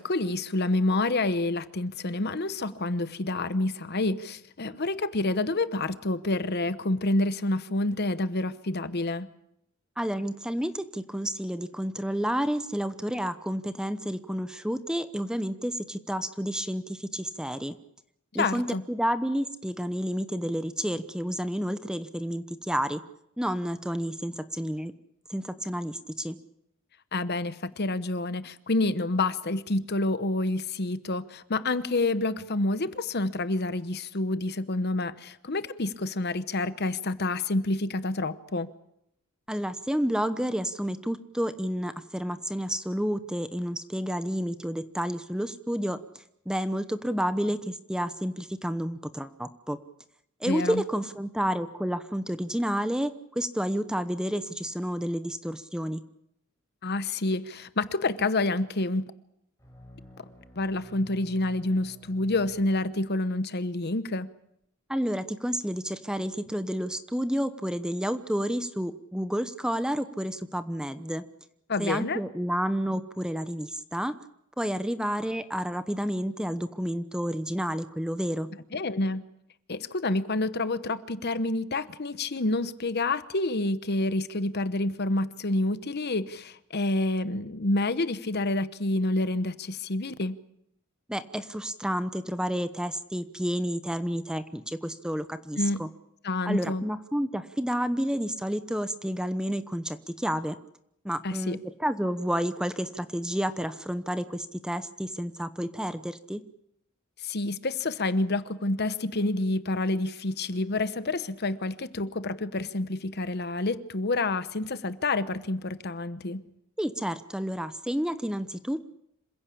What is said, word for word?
Eccoli sulla memoria e l'attenzione, ma non so quando fidarmi, sai? Eh, vorrei capire da dove parto per eh, comprendere se una fonte è davvero affidabile. Allora, inizialmente ti consiglio di controllare se l'autore ha competenze riconosciute e ovviamente se cita studi scientifici seri. Le fonti Certo. affidabili spiegano i limiti delle ricerche e usano inoltre riferimenti chiari, non toni sensazioni- sensazionalistici. Eh beh, in effetti hai ragione, quindi non basta il titolo o il sito, ma anche blog famosi possono travisare gli studi, secondo me. Come capisco se una ricerca è stata semplificata troppo? Allora, se un blog riassume tutto in affermazioni assolute e non spiega limiti o dettagli sullo studio, beh, è molto probabile che stia semplificando un po' troppo. È utile Vero? confrontare con la fonte originale, questo aiuta a vedere se ci sono delle distorsioni. Ah sì, ma tu per caso hai anche un trovare la fonte originale di uno studio se nell'articolo non c'è il link? Allora ti consiglio di cercare il titolo dello studio oppure degli autori su Google Scholar oppure su PubMed. Va Se hai anche bene? l'anno oppure la rivista, puoi arrivare a- rapidamente al documento originale, quello vero. Va bene. E scusami, quando trovo troppi termini tecnici non spiegati, che rischio di perdere informazioni utili, è meglio diffidare da chi non le rende accessibili? Beh, è frustrante trovare testi pieni di termini tecnici e questo lo Mh, capisco. Allora, tanto. una fonte affidabile di solito spiega almeno i concetti chiave, ma Eh mm, sì. per caso vuoi qualche strategia per affrontare questi testi senza poi perderti? Sì, spesso sai, mi blocco con testi pieni di parole difficili. Vorrei sapere se tu hai qualche trucco proprio per semplificare la lettura senza saltare parti importanti. Sì, certo, allora segnati innanzitutto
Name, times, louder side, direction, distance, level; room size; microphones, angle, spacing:
voice 1, 0.0-9.3 18.4-18.8 27.1-38.7 50.5-50.8 56.8-59.0 60.6-64.3 71.7-72.2 78.7-79.2 79.7-90.4 95.6-95.8 96.2-96.8 101.2-101.6 107.2-116.4, left 2 dB, 50° left, 1.0 m, -28 dB
voice 2, 10.0-17.7 18.3-23.0 23.4-24.9 25.3-26.4 39.5-46.0 46.5-49.8 50.4-56.0 64.9-71.2 71.8-74.2 74.6-78.5 91.1-95.9 96.4-100.6 101.0-106.4 116.8-118.9, equal, 5° right, 0.9 m, -30 dB
sound 1, 59.6-63.4, left 1 dB, 15° left, 6.5 m, -51 dB
27.0 x 16.0 x 8.6 m
head